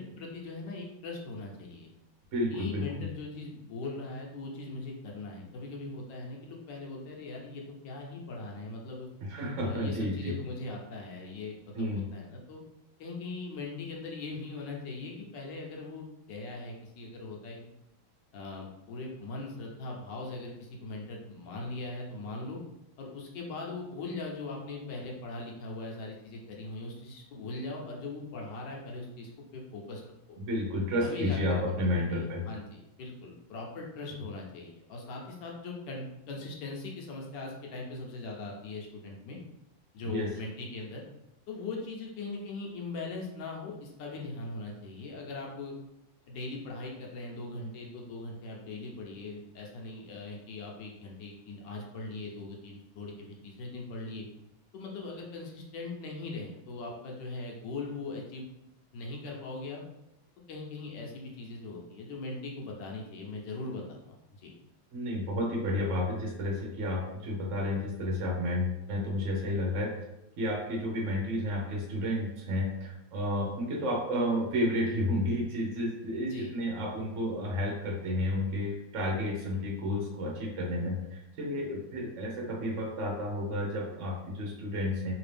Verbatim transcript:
प्रति जो है ना एक ट्रस्ट होना चाहिए, बिल्कुल, कि बिल्कुल। मेंटर जो चीज़ बोल रहा है तो वो चीज़ मुझे करना है। कभी-कभी होता है ना कि लोग पहले बोलते हैं, "अरे यार ये तो क्या ही पढ़ा रहे हैं, मतलब अ, ये सब जी, चीज़ें जी। तो मुझे आता है।" ये मतलब हुँ, होता है ना, तो कहीं-कहीं मेंटी के अंदर ये भी होना चाहिए कि पहले अगर वो गया है किसी, अगर होता है कि अ, पूरे मन, श्रद्धा, भाव से अगर किसी को मेंटर मान लिया है तो मान लो, और उसके बाद वो भूल जाओ जो आपने पहले पढ़ा लिखा हुआ है, सारी चीज़ें करी हुई हैं, उस चीज़ को भूल जाओ और जो वो पढ़ा रहा है पहले उस चीज़ को पे फ़ोकस रखो। बिल्कुल, ट्रस्ट तभी कीजिए जाकर आप के अपने मेंटर पे। हाँ जी, बिल्कुल, प्रॉपर ट्रस्ट होना चाहिए, और साथ ही साथ जो कन कंसिस्टेंसी की समस्या आज के टाइम पे सबसे ज़्यादा आती है स्टूडेंट में, जो यस, मेंटी के अंदर, तो वो चीज़ कहीं न कहीं इम्बैलेंस ना हो, इसका भी ध्यान होना चाहिए। अगर आप डेली पढ़ाई कर रहे हैं दो घंटे, तो दो घंटे आप डेली पढ़िए। ऐसा नहीं अ, कि आप एक घंटे एक दिन आज पढ़ लिए, दो दिन छोड़ के फिर तीसरे दिन पढ़ लिए। तो मतलब अगर कंसिस्टेंट नहीं रहे, तो आपका जो है गोल वो अचीव नहीं कर पाओगे आप। तो कहीं-कहीं ऐसी भी चीज़ें जो होती है, जो मेंटी को बतानी चाहिए, मैं ज़रूर बताता हूँ। जी। नहीं बहुत ही बढ़िया बात है जिस तरह से कि आप जो बता रहे हैं, जिस तरह से आप मेंट हैं, तो मुझे ऐसा ही लग रहा है कि आपके जो भी मेंटीज़ हैं, आपके स्टूडेंट्स हैं अ, उनके तो आप अ, फेवरेट ही होंगे जि जिस इ जी, जितने आप उनको अ, हेल्प करते हैं, उनके टारगेट्स, उनके गोल्स को अचीव करने में। चलिए फिर ऐसा कभी वक़्त आता होगा जब आपके जो स्टूडेंट्स हैं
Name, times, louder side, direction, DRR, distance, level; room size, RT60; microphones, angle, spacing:
voice 1, 0.0-1.9 2.5-9.1 9.6-12.6 13.0-17.6 18.3-22.6 23.0-30.4 31.0-39.4 39.9-41.0 41.5-45.7 46.3-54.3 54.7-58.5 58.9-59.8 60.5-64.5 76.3-76.5, left 3 dB, 70° left, -1 dB, 1.2 m, -40 dB
voice 2, 2.3-2.9 9.2-10.3 11.7-12.0 30.4-32.4 40.1-40.3 64.9-70.0 70.4-85.1, left 1 dB, 55° right, -2 dB, 0.9 m, -31 dB
3.2 x 2.7 x 3.3 m, 0.88 s
omnidirectional pair, 2.2 m